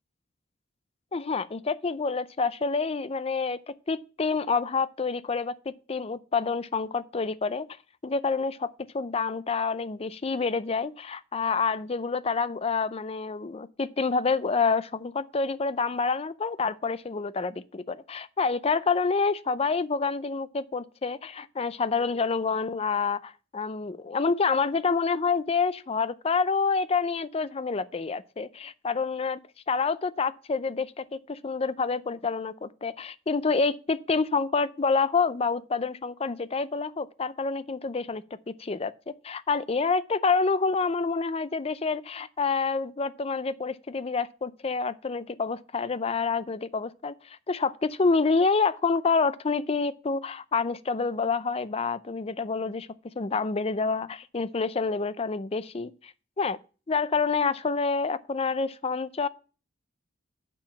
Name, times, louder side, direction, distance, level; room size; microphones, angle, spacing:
voice 1, 1.1-7.7 8.0-29.4 29.7-38.9 39.2-52.9 53.2-56.1 56.4-56.6 56.9-59.3, left 4 dB, 30° left, 0.5 m, -28 dB
6.8 x 5.8 x 7.2 m
head